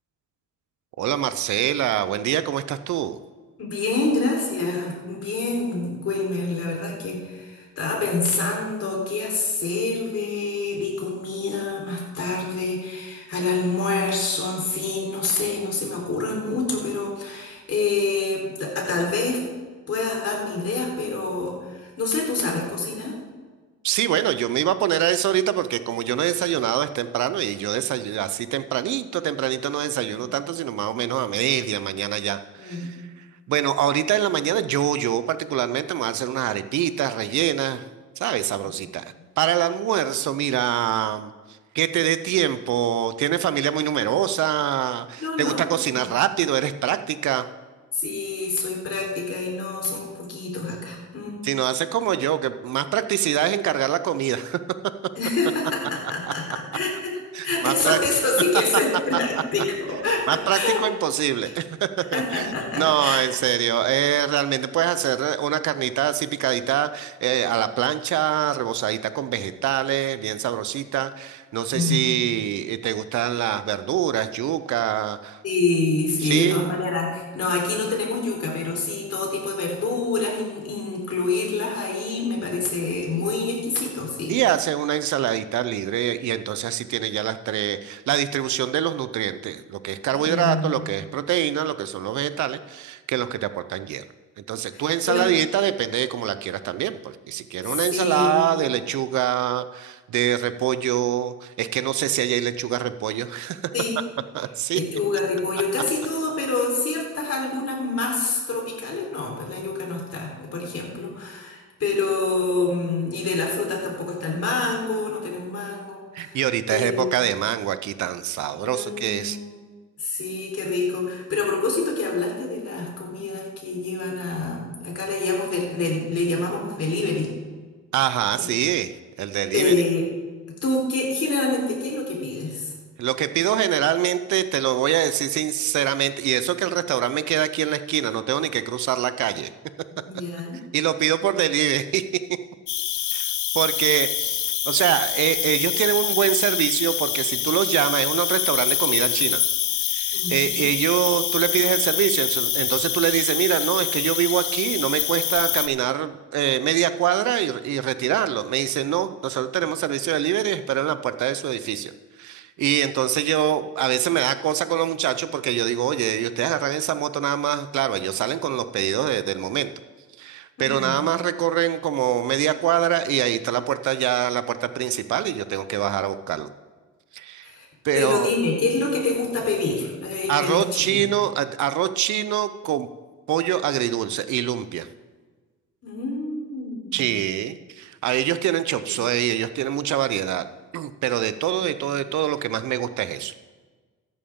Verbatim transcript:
Hola Marcela, buen día, ¿cómo estás tú? Bien, gracias. Bien, Wilmer. La verdad es que estaba pensando qué hacer de, de comida más tarde, al almuerzo, en fin, no sé, no se me ocurre mucho, pero eh, ta- tal vez puedas darme ideas, pero no sé, ¿tú sabes cocinar? Sí, bueno, yo me iba a poner a eso ahorita porque como yo no he desayunado es temprano y yo desayuno así tempranito, tempranito no desayuno tanto, sino más o menos a media mañana ya. Mm. Bueno, ahorita en la mañana yo, yo particularmente me voy a hacer unas arepitas rellenas, ¿sabes? Sabrositas. Para el almuerzo, mira, que te dé tiempo, tienes familia muy numerosa, No, te gusta no, cocinar no. rápido, eres práctica. Sí, soy práctica y no somos poquitos acá. Mm. Si no haces como yo, que más practicidad es encargar la comida. Más, Eso, prac- eso sí que es práctico. más práctico imposible. No, en serio. Eh, realmente puedes hacer una carnita así picadita eh, a la plancha, rebozadita con vegetales, bien sabrosita. No sé Mm. si te gustan las verduras, yuca. Sí, sí, de todas Sí. maneras. No, aquí no tenemos yuca, pero sí todo tipo de verduras, in- incluirlas ahí me parece muy exquisito, Y sí. hace una ensaladita libre y entonces así tiene ya las tres, la distribución de los nutrientes, lo que es carbohidrato, lo que es Mm. proteína, lo que son los vegetales, que los que te aportan hierro. Entonces, tu Pero ensaladita depende de cómo la quieras también, porque si quieres una ensalada de sí, lechuga, de repollo, es que no sé si ahí hay lechuga, repollo. sí, Sí. lechuga, repollo, casi todo, pero ciertas, algunas más tropicales, no, pues la yuca no está, por ejemplo. Pero, mm, y de las frutas tampoco está el mango, no tenemos mango. Y ahorita es época de Eh, mango aquí, tan sabroso que es. Mm, sí, qué rico. Pero a propósito que hablaste de las comidas que llevan a, acá le llamamos, de- de- le llamamos delivery. Ajá, sí, el delivery. Eh, ¿tú qué, generalmente qué es lo que pides? Lo que pido generalmente, te lo voy a decir sinceramente, y eso que el restaurante me queda aquí en la esquina, no tengo ni que cruzar la calle. Ya. Y lo pido por delivery. Porque, o sea, e- ellos tienen un buen servicio porque si tú los llamas, es un restaurante de comida china. Eh, Ujú. ellos, tú le pides el servicio, entonces entonces tú le dices, mira, no, es que yo vivo aquí, no me cuesta caminar eh, media cuadra y, y retirarlo. Me dice, no, nosotros tenemos servicio de delivery, espera en la puerta de su edificio. Y entonces yo, a veces me da cosa con los muchachos porque yo digo, oye, y ustedes agarran esa moto nada más, claro, ellos salen con los pedidos de- del momento, pero nada más Mm. recorren como media cuadra y ahí está la puerta ya, la puerta principal y yo tengo que bajar a buscarlo. Pero Pero dime, ¿qué es lo que te gusta pedir eh, en arroz chino, Chile? a- arroz chino con pollo agridulce y lumpia. Mm. Sí, a ellos tienen chop suey, ellos tienen mucha variedad, pero de todo, de todo, de todo lo que más me gusta es eso.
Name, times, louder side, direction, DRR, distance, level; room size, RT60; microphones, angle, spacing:
voice 1, 1.0-3.2 23.8-33.0 33.5-37.8 38.2-39.0 39.4-41.3 41.7-47.5 51.4-54.6 57.3-58.0 59.1-59.2 60.3-75.4 76.2-76.7 84.3-94.0 94.5-103.7 104.3-104.8 116.1-119.4 127.9-128.9 129.2-129.7 133.0-139.5 140.7-142.2 143.1-143.3 143.5-149.4 149.9-161.9 162.2-169.7 170.2-176.5 177.1-177.5 177.8-178.3 180.3-182.9 183.3-184.9 186.9-190.4 190.7-193.3, right 12 dB, 70° right, 13 dB, 0.7 m, -24 dB
voice 2, 3.6-19.4 19.9-23.2 30.1-30.2 32.6-32.9 45.2-46.1 47.9-51.4 55.2-60.8 62.1-63.2 71.7-72.0 75.4-84.4 90.1-90.7 94.7-95.2 97.6-98.6 103.7-104.0 104.7-116.4 116.7-117.1 118.6-119.5 120.0-127.3 128.4-128.5 129.5-130.1 130.6-132.7 139.9-140.6 150.1-150.6 170.6-171.0 177.4-177.7 177.9-181.0 185.8-187.2, left 3 dB, 50° left, 0 dB, 4.0 m, -26 dB
Cricket, 142.7-155.7, left 13 dB, 75° left, 0.7 m, -25 dB
14.0 x 10.5 x 3.7 m, 1.4 s
cardioid pair, 90°, 30 cm